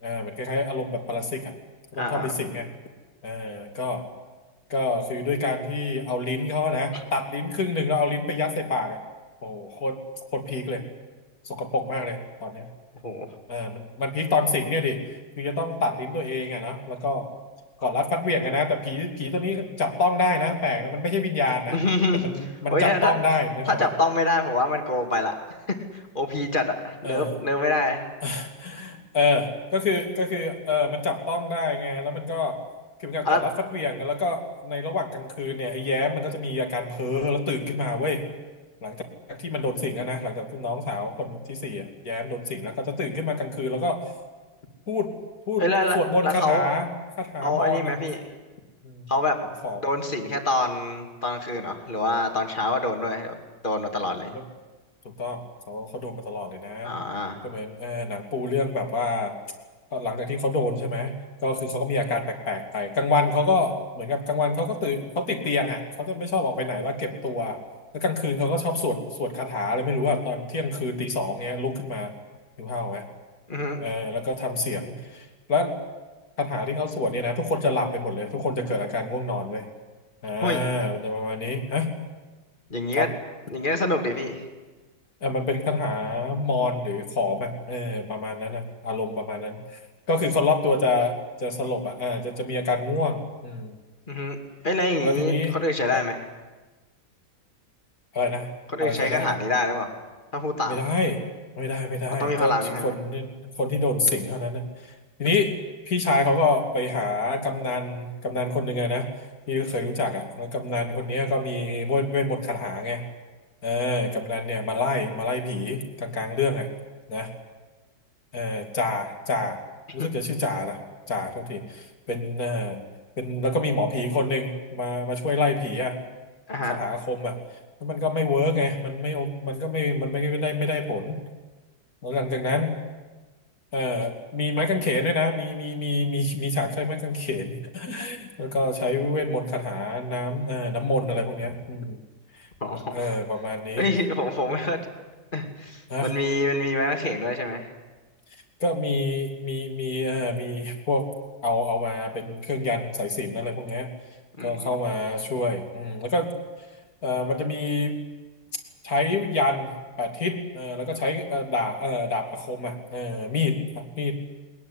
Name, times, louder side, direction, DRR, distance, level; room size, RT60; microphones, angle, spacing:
voice 1, 0.0-1.5 1.9-2.7 3.2-4.0 4.7-9.0 9.4-10.0 10.3-10.8 11.4-12.7 13.5-15.0 15.4-17.3 17.8-21.8 22.1-23.9 27.0-27.4 28.2-32.6 33.0-38.2 38.8-39.0 39.3-44.1 44.9-45.1 45.5-45.6 45.9-46.9 47.2-47.9 48.8-49.1 49.6-49.8 54.3-54.4 55.2-56.9 57.4-59.4 59.9-61.1 61.4-67.6 67.9-72.1 72.6-73.0 73.8-75.7 76.4-79.7 80.2-81.9 82.9-83.1 85.2-89.6 90.1-93.7 95.0-95.6 95.9-96.0 98.1-98.5 98.8-99.3 100.7-101.2 101.6-104.9 105.2-105.6 105.9-109.1 109.5-113.0 113.6-116.7 117.1-117.3 118.3-119.6 119.9-120.8 121.1-122.8 123.2-126.0 126.7-127.4 127.8-131.2 132.0-132.7 133.7-142.0 142.7-143.9 145.9-146.1 148.6-151.1 151.4-153.9 154.4-156.3 157.0-157.9 158.8-159.7 160.0-164.1, left 3 dB, 55° left, 4 dB, 3.0 m, -27 dB
voice 2, 2.0-2.3 13.0-13.3 21.7-22.2 22.7-23.2 23.7-25.3 25.9-28.0 33.2-33.4 45.6-46.7 47.4-48.2 49.1-49.4 49.8-53.3 53.6-54.3 56.8-57.4 73.5-73.8 80.4-80.6 82.7-83.1 83.5-84.4 94.1-94.4 94.6-96.2 98.7-99.9 100.3-100.8 102.1-102.9 120.0-120.1 126.5-126.8 142.6-143.1 143.8-144.8 145.3-147.7 154.4-154.8, left 2 dB, 25° left, 4 dB, 2.6 m, -26 dB
21.0 x 21.0 x 9.8 m, 1.3 s
omnidirectional pair, 1.9 m